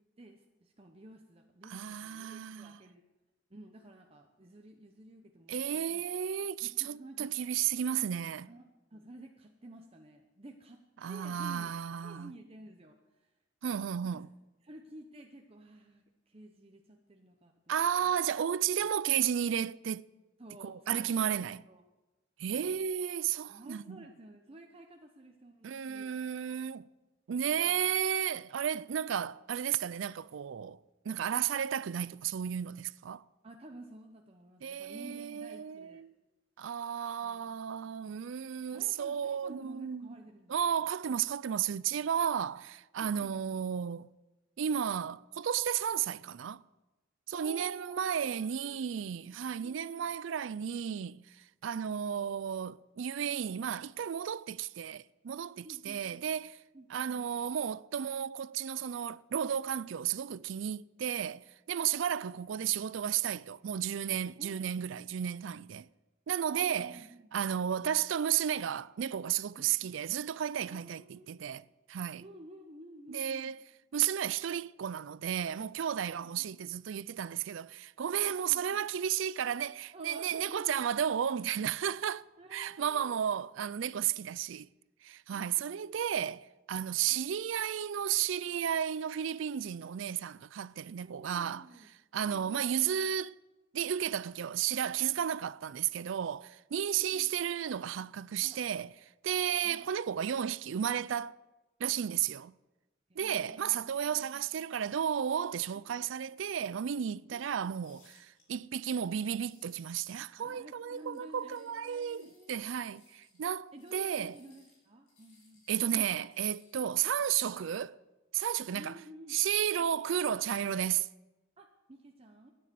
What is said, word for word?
で、しかも美容室だから、美容室だから家すぐ開けある。うん、だからなんか譲り、譲り受けてもー、らって、ええー、きちょっそのと厳しすぎますね。その、それで買ってましたね。で、買って、でもケージに入れてるんですよ。ああ、うんうんうん。それ聞いて結構、ああ、ケージ入れちゃってるのかとか思って。ああ、じゃあお家でもケージに入れてってそう、こう、歩きそうそうそう回れない。そう。そう。ええー、そうかわいそうでなんすよね。そういう買い方する人もういるし。ーん、ねえ、あれ、なんか、あれですかね、なんかこう、なんか荒らされたくないとかそういうのですか？あ、多分そうだと思います。だから人間第一ええ、で。そう。あー、うーん、あやさん、あやさんってもうそう。猫飼われてるんですか？ああ、飼ってます、飼ってます。うちは、あうんうん。のー今、今年でさんさいかな。そう、2年あ前に、はい、にねんまえぐらいに、あのー ユーエーイー に、まあ、一回戻ってきて、戻ってうんうんきて、で、うんあのーもう夫もこっちのその、労働環境をすごく気に入って、でもしばらくここで仕事がしたいと。もうじゅうねん、じゅうねんぐらい、じゅうねん単位で。なのうんで、あの、私と娘が猫がすごく好きで、ずっと飼いたい飼いたいって言ってて、はうんうい。んで、娘は一人っ子なので、もう兄弟が欲しいってずっと言ってたんですけど、ごめん、もうそれは厳しいからね、ね、ね、猫ちゃんはどうみたいな。ママも、あの、猫好きだし。はい。それで、あの、知り合いの知り合いのフィリピン人のお姉さんが飼ってる猫が、あの、まあ、譲り受けた時は知ら、気づかなかったんですけど、妊娠してるのが発覚して、で、子猫がよんひき生まれたらしいんですよ。で、まあ、里親を探してるからどうって紹介されて、まあ、見に行ったら、もう、一匹もうビビビッときまして、あ、かわいいかわいい、この子かわいいって、はい、なっえ、どんな色て、ですか？うんえっとね、えっと、三色三色、なんか、うんうんうんうん。白、黒、茶色です。あ、みけちゃん。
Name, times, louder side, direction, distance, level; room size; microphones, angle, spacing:
voice 1, 0.2-3.0 3.5-6.0 6.6-7.3 8.4-8.7 8.9-10.8 11.1-11.7 12.0-13.3 14.0-14.2 14.6-17.8 20.4-21.2 21.7-21.8 22.5-22.8 23.5-26.2 27.5-27.9 33.4-36.0 37.2-37.6 38.7-40.5 43.0-43.3 47.3-49.3 49.6-50.1 55.6-56.2 56.7-57.2 61.9-62.3 64.4-65.0 66.5-67.5 69.6-69.9 70.7-71.5 72.2-73.6 78.2-78.8 79.9-80.8 81.5-81.6 82.4-83.3 85.3-86.0 87.1-87.8 91.0-91.9 96.9-97.3 98.4-98.6 99.6-99.8 103.1-104.7 105.9-106.0 107.3-107.7 110.4-112.7 113.7-115.7 118.7-119.4 119.8-120.0 121.6-122.5, right 1 dB, 30° right, 0.8 m, -53 dB
voice 2, 1.7-2.8 5.5-8.5 11.0-12.3 13.6-14.3 17.7-20.1 20.6-21.7 22.4-24.1 25.6-26.9 27.3-30.8 31.0-33.2 34.6-36.1 36.6-40.2 40.5-44.1 44.6-46.6 47.3-51.2 51.6-56.6 56.9-65.9 66.3-67.0 67.3-72.2 73.1-73.6 73.9-82.2 82.5-84.7 85.0-91.7 92.1-93.4 93.7-98.9 99.2-101.3 101.8-102.5 103.2-114.4 115.7-118.0 118.3-118.9 119.3-121.1, right 9 dB, 75° right, 0.4 m, -33 dB
sound 1, 107.8-108.4 109.4-110.2 110.5-111.8 112.0-115.8 116.2-117.1, left 3 dB, 45° left, 5.1 m, -66 dB
13.5 x 10.0 x 6.9 m
head